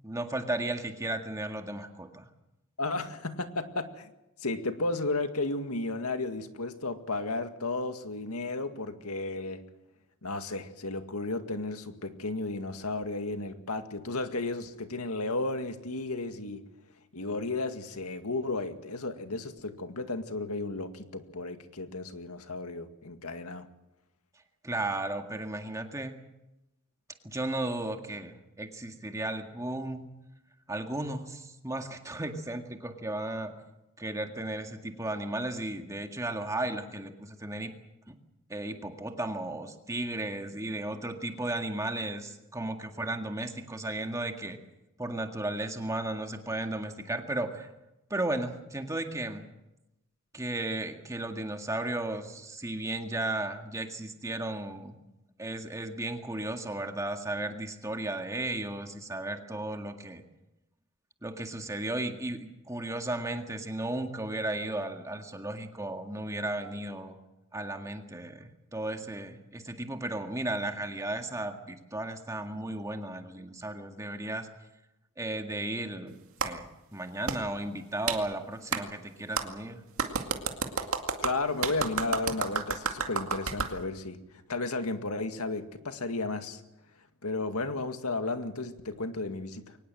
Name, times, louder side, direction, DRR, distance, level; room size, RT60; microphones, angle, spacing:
voice 1, 0.0-2.3 24.6-26.2 27.2-30.1 30.7-33.5 34.0-37.7 38.1-38.2 38.5-44.6 45.0-47.7 48.1-49.5 50.3-55.0 55.4-60.2 61.2-67.2 67.5-74.5 75.2-76.1 76.4-76.6 76.9-79.8, right 1 dB, 15° right, 5 dB, 1.9 m, -35 dB
voice 2, 2.8-4.1 4.4-9.6 10.2-16.6 17.1-23.7 81.2-84.2 84.5-86.6 87.2-89.8, left 2 dB, 90° left, 8 dB, 2.0 m, -33 dB
Clapping, 76.4-76.5 77.3-77.4 78.1-78.2 78.7-78.8 79.4-79.5 80.0-83.7, right 5 dB, 75° right, 2.2 m, -30 dB
23.5 x 19.5 x 7.7 m, 0.91 s
head